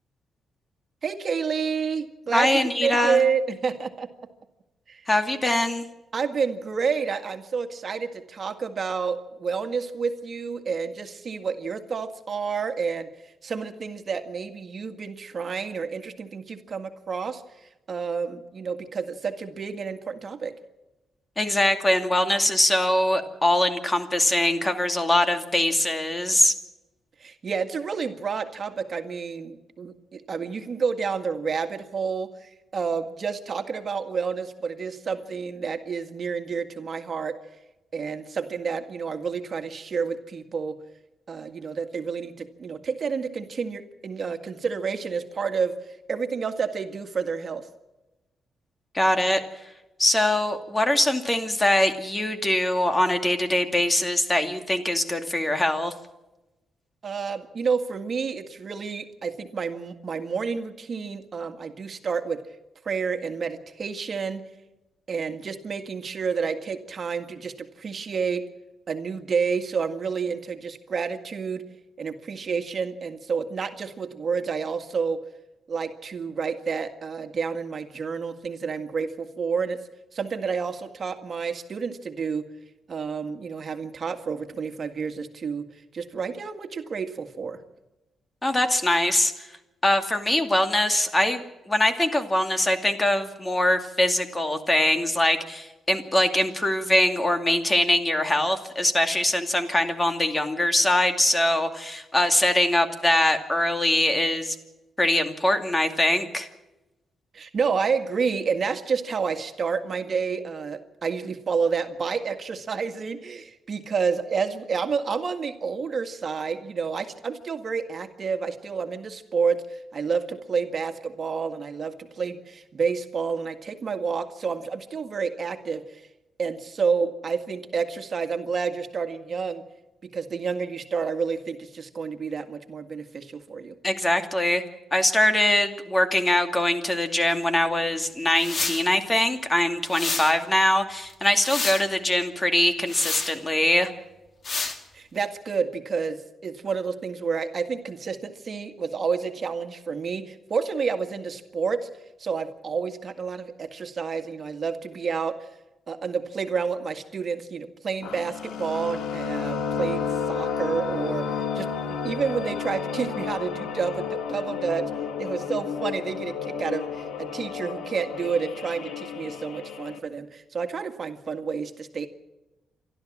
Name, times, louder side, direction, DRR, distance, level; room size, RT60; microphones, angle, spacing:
voice 1, 1.0-4.1 4.9-5.0 6.1-17.4 17.9-20.5 27.2-37.4 37.9-40.7 41.3-47.7 57.0-62.4 62.8-64.4 65.1-68.4 68.9-71.6 72.0-75.2 75.7-79.8 80.1-82.5 82.9-85.7 85.9-87.6 107.3-126.0 126.4-129.6 130.1-133.7 144.9-151.9 152.2-155.5 155.9-161.7 162.0-164.9 165.2-172.1, right 5 dB, 50° right, 7 dB, 1.9 m, -29 dB
voice 2, 2.3-3.2 5.1-5.9 21.4-26.5 48.9-49.4 50.0-55.9 88.4-89.5 89.8-104.6 105.0-106.5 133.8-134.6 134.9-143.9, left 1 dB, 20° left, 7 dB, 2.5 m, -22 dB
sound 1, 138.4-138.8 139.9-140.3 141.1-141.8 142.9-143.3 144.4-144.8, left 4 dB, 45° left, 2.3 m, -29 dB
sound 2, 158.0-170.0, left 6 dB, 80° left, 1.9 m, -31 dB
28.5 x 12.5 x 7.4 m, 1.0 s
cardioid pair, 80°, 0 cm